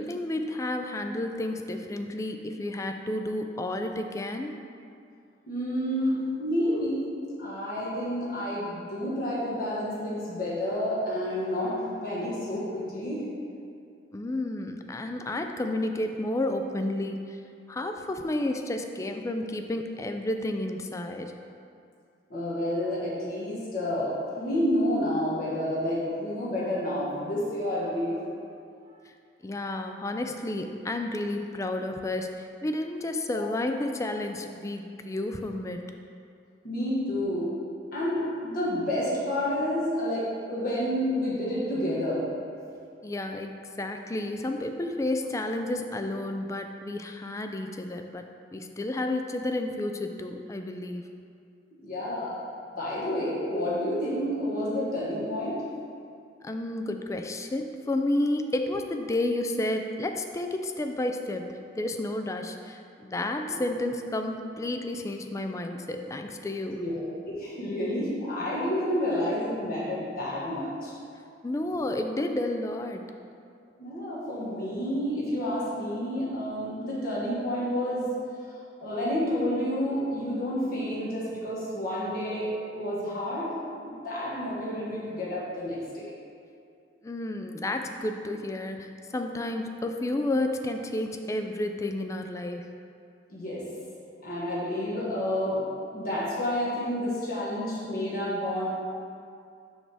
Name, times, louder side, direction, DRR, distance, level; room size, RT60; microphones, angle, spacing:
voice 1, 0.0-4.6 14.1-17.4 17.7-21.3 29.4-35.8 43.0-43.5 43.8-51.0 56.4-61.5 61.8-66.8 71.4-73.0 87.0-92.7, left 1 dB, 15° left, 5 dB, 0.3 m, -31 dB
voice 2, 5.5-7.1 7.4-13.2 22.3-28.2 33.3-33.5 36.6-37.6 37.9-42.2 51.8-52.4 52.8-55.6 63.5-63.6 66.8-70.9 73.8-78.1 78.5-83.5 83.8-86.1 93.3-93.7 94.2-95.6 95.9-98.7, left 1 dB, 50° left, -8 dB, 1.4 m, -29 dB
6.3 x 3.4 x 6.0 m, 2.4 s
head